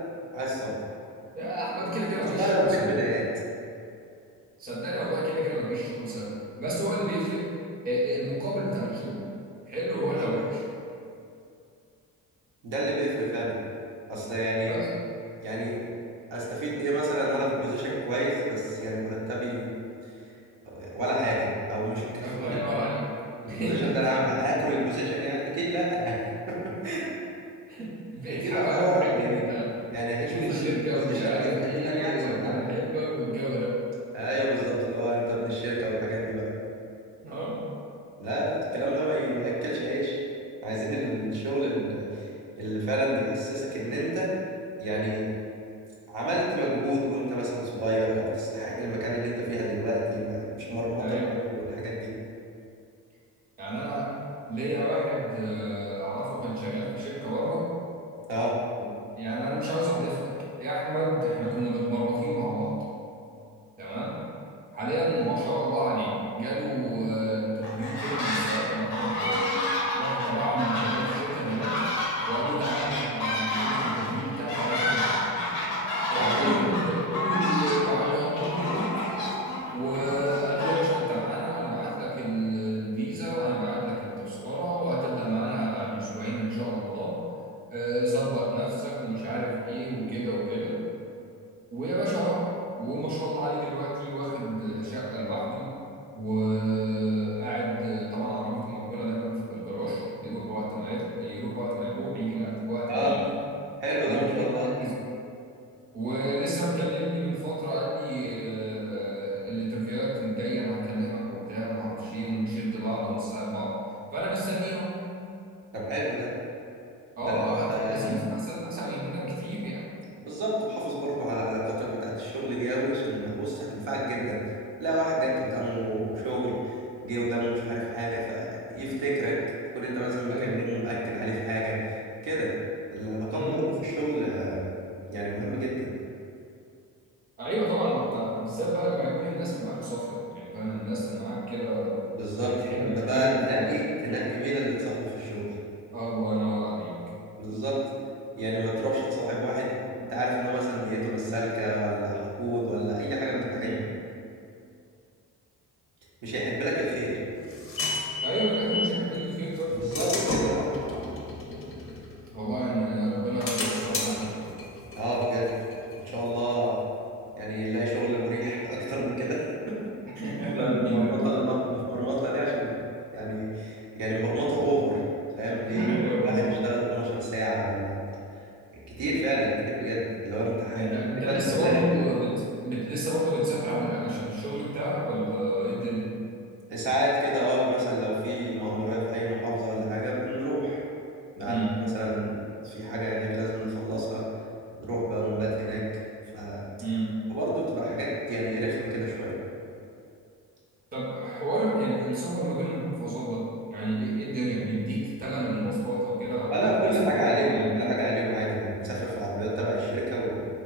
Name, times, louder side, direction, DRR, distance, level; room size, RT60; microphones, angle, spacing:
voice 1, 0.3-0.8 2.2-3.2 12.6-13.5 14.1-14.8 15.4-15.8 16.3-19.7 20.7-22.6 23.4-26.2 26.5-27.0 28.3-29.4 29.9-31.5 31.8-32.6 34.1-36.5 38.2-40.2 40.6-42.3 42.6-44.3 44.8-45.3 46.1-52.1 58.3-58.6 76.2-76.6 102.9-103.1 103.8-104.7 115.7-116.3 117.3-117.4 117.7-118.2 120.2-124.4 124.8-129.4 129.7-132.0 132.2-132.5 132.9-134.7 135.1-135.9 142.1-145.5 147.4-147.8 148.4-153.8 156.2-157.2 159.8-160.7 165.0-165.5 166.0-166.8 167.4-169.7 170.2-172.8 173.1-175.0 175.4-175.9 176.2-177.9 178.9-180.9 181.3-181.8 186.7-190.8 191.4-191.6 191.9-194.2 194.8-195.8 196.3-196.6 197.3-199.3 206.5-210.4, right 1 dB, 65° right, -5 dB, 0.7 m, -29 dB
voice 2, 1.3-2.9 4.6-7.5 7.8-9.3 9.7-10.6 14.7-14.9 22.2-23.1 23.4-24.2 26.8-27.1 27.7-29.7 30.2-33.8 37.2-37.7 51.0-51.4 53.6-54.2 54.5-57.7 58.8-58.9 59.2-62.8 63.8-64.2 64.7-69.6 70.0-71.8 72.2-75.3 76.1-79.0 79.7-87.2 87.7-90.8 91.7-92.5 92.8-95.7 96.1-103.3 104.1-105.0 105.9-113.8 114.1-115.0 117.2-119.9 130.2-130.6 133.3-133.6 137.4-142.0 142.4-143.8 145.9-147.0 153.6-153.9 158.2-159.8 162.3-164.4 170.2-171.3 175.7-176.5 180.7-186.1 191.4-191.8 196.8-197.2 200.9-207.9, right 1 dB, 20° right, -5 dB, 0.6 m, -30 dB
sound 1, 67.6-68.6 68.9-81.2, left 1 dB, 90° left, 0.5 m, -29 dB
sound 2, 156.8-159.0 159.6-162.7 163.1-166.5, left 2 dB, 30° left, 0.5 m, -33 dB
2.9 x 2.1 x 2.3 m, 2.5 s
hypercardioid pair, 40°, 47 cm